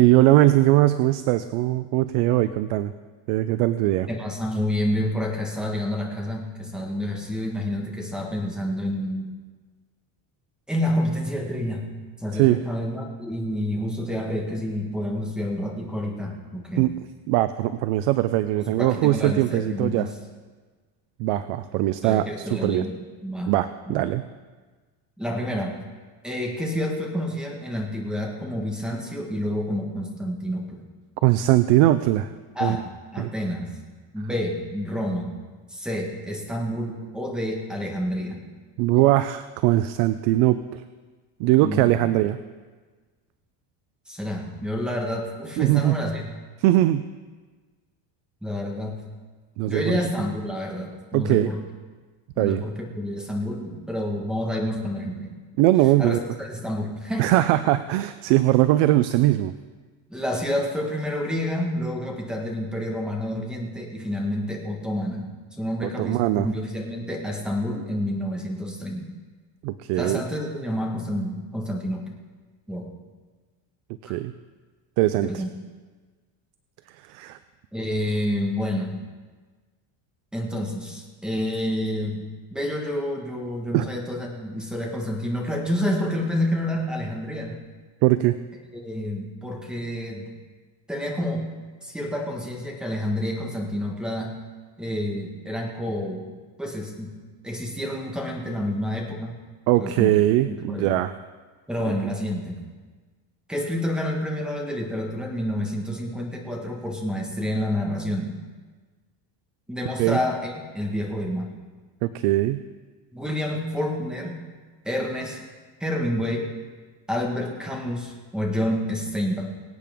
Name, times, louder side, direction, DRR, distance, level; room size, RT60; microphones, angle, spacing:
voice 1, 0.0-2.9 3.3-4.1 12.3-12.6 16.8-16.9 17.3-20.1 21.2-22.8 23.5-24.2 31.2-32.3 32.6-32.8 33.2-33.3 38.8-40.8 41.4-42.4 45.6-45.9 46.6-47.1 49.6-49.9 51.1-51.5 52.4-52.6 55.6-56.2 57.2-59.5 66.0-66.5 69.6-70.2 74.1-74.3 75.0-75.4 77.1-77.4 83.7-83.9 88.0-88.3 99.7-101.1 110.0-110.2 112.0-112.6, right 15 dB, 80° right, 12 dB, 0.7 m, -20 dB
voice 2, 4.1-9.3 10.7-11.9 12.2-16.8 18.6-20.1 22.0-23.5 23.9-24.1 25.2-25.8 26.2-30.8 32.5-32.9 33.1-33.7 34.1-35.3 35.7-38.4 41.6-42.0 44.1-46.3 48.4-49.0 49.7-51.6 52.4-55.3 56.0-57.3 60.1-69.1 70.0-72.0 72.7-72.9 75.2-75.5 77.7-79.0 80.3-82.2 82.5-87.6 88.7-90.3 90.9-91.4 91.8-94.3 94.8-96.3 96.6-97.2 97.4-99.4 99.8-100.1 100.5-101.0 101.7-102.6 103.5-108.3 109.7-111.5 113.1-114.4 114.8-115.4 115.8-116.5 117.1-119.5, left 1 dB, ahead, 0 dB, 1.4 m, -29 dB
23.5 x 8.5 x 3.6 m, 1.4 s
cardioid pair, 170°, 47 cm